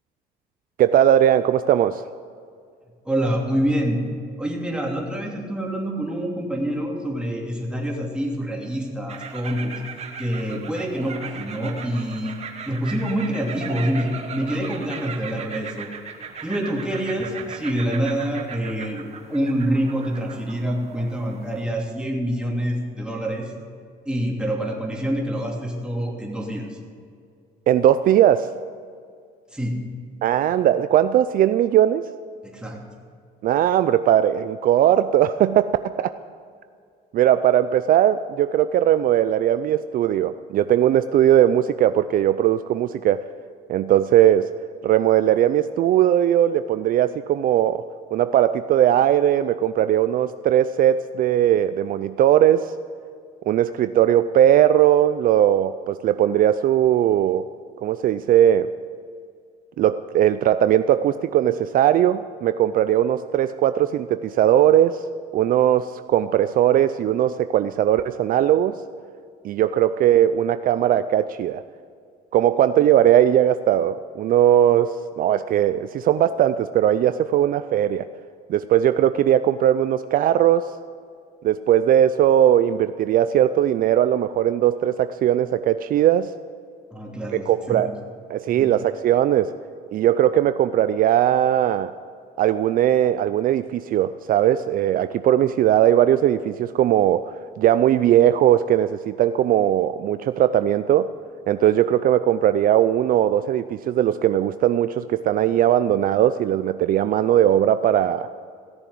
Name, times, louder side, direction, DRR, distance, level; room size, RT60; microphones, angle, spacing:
voice 1, 0.8-2.0 27.7-28.5 30.2-32.1 33.4-36.1 37.1-43.2 43.7-44.5 44.8-47.8 48.1-52.7 53.5-57.5 57.8-58.7 59.8-65.0 65.3-68.8 69.4-71.6 72.3-78.1 78.5-80.7 81.4-86.3 87.5-87.9 88.3-89.5 89.9-91.9 92.4-101.1 101.5-108.3, right 11 dB, 55° right, 12 dB, 0.4 m, -19 dB
voice 2, 3.1-4.0 4.4-9.8 10.2-12.4 12.7-15.9 16.4-23.5 24.0-26.8 29.5-29.8 32.4-32.8 86.9-87.9 88.5-88.7, equal, 5° right, -1 dB, 2.8 m, -26 dB
sound 1, 9.1-21.6, right 5 dB, 40° right, 1.4 m, -38 dB
16.5 x 7.1 x 7.8 m, 2.2 s
cardioid pair, 110°, 17 cm